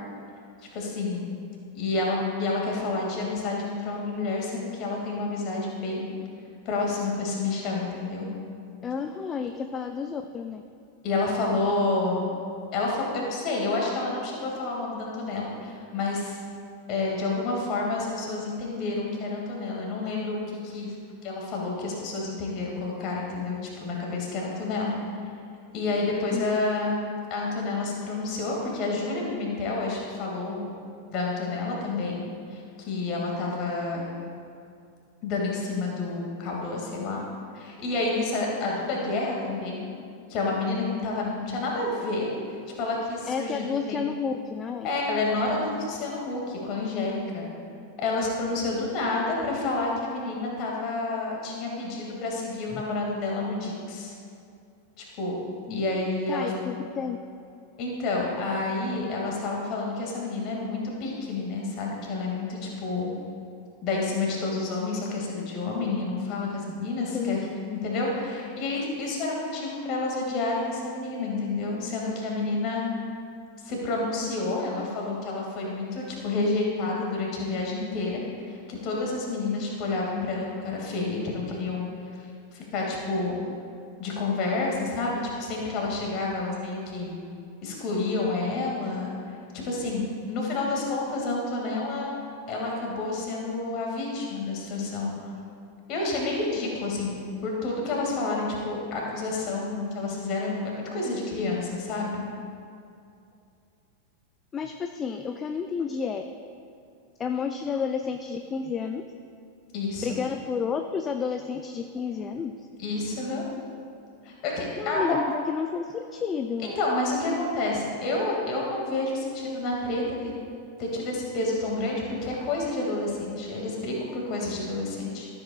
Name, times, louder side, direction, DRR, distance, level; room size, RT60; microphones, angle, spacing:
voice 1, 0.7-1.3 1.7-6.1 6.7-8.3 11.0-12.2 12.7-16.4 16.9-20.9 21.2-24.9 25.7-27.0 27.3-30.8 31.1-32.2 32.5-34.0 35.2-37.2 37.5-39.8 40.3-42.3 42.8-44.0 44.8-47.5 48.0-54.1 55.2-55.3 55.7-56.5 57.8-63.1 63.8-67.4 67.7-72.8 73.6-78.2 78.5-81.9 82.5-83.4 84.0-87.1 87.6-89.4 89.7-92.1 92.5-95.3 95.9-97.1 97.4-102.2 109.7-110.1 112.8-113.4 114.2-115.2 116.6-120.3 120.8-125.3, left 3 dB, 40° left, -2 dB, 2.2 m, -29 dB
voice 2, 8.8-10.6 26.3-26.6 43.3-44.9 52.7-52.8 55.7-55.8 56.3-57.2 67.1-67.8 102.3-102.4 104.5-106.2 107.2-109.0 110.0-112.7 114.8-116.8, left 6 dB, 20° left, 6 dB, 0.4 m, -31 dB
14.0 x 7.7 x 2.4 m, 2.5 s
figure-of-eight pair, 90°, 0 cm